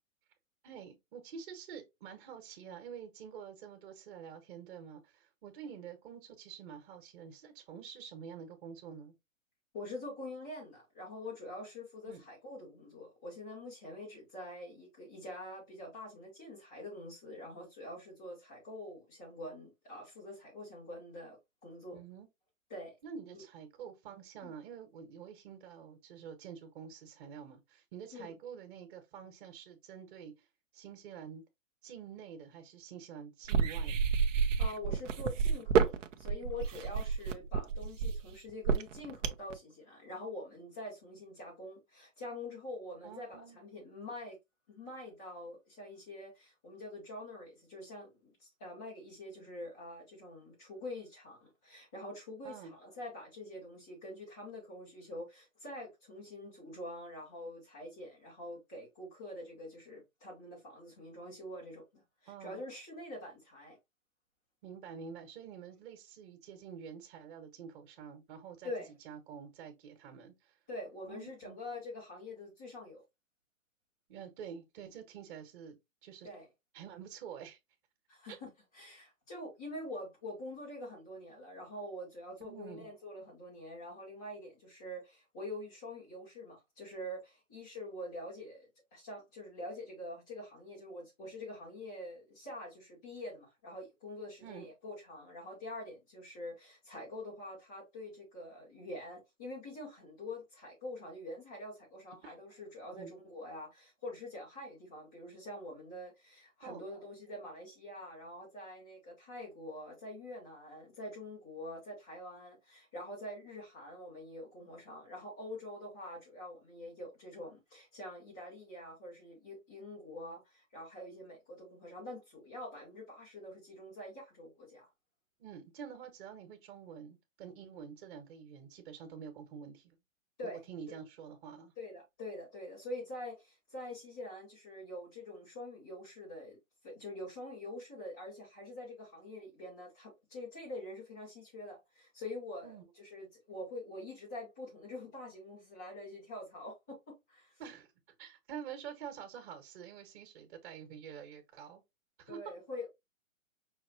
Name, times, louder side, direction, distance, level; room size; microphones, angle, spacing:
voice 1, 0.6-9.1 12.1-12.2 21.9-22.3 23.0-30.3 30.7-31.4 31.8-34.0 43.0-43.6 52.4-52.7 62.3-62.6 64.6-68.7 69.0-70.5 71.1-71.6 74.1-76.3 76.7-77.6 78.3-78.4 82.4-82.9 94.4-94.7 102.2-102.3 102.9-103.1 106.6-106.9 125.4-130.0 130.4-131.7 142.6-142.8 147.6-147.9 148.2-151.8 152.2-152.4, right 7 dB, 40° right, 1.5 m, -48 dB
voice 2, 9.7-22.0 22.7-22.9 23.3-23.4 24.4-24.5 28.1-28.4 34.6-44.4 44.7-63.8 68.6-68.9 70.7-73.0 76.2-76.5 78.1-124.9 130.4-130.6 131.8-136.6 136.8-147.0 147.3-147.6 152.3-152.9, left 1 dB, 5° left, 0.3 m, -45 dB
sound 1, 33.4-39.5, right 6 dB, 65° right, 0.9 m, -29 dB
5.8 x 3.0 x 2.9 m
hypercardioid pair, 145°, 40 cm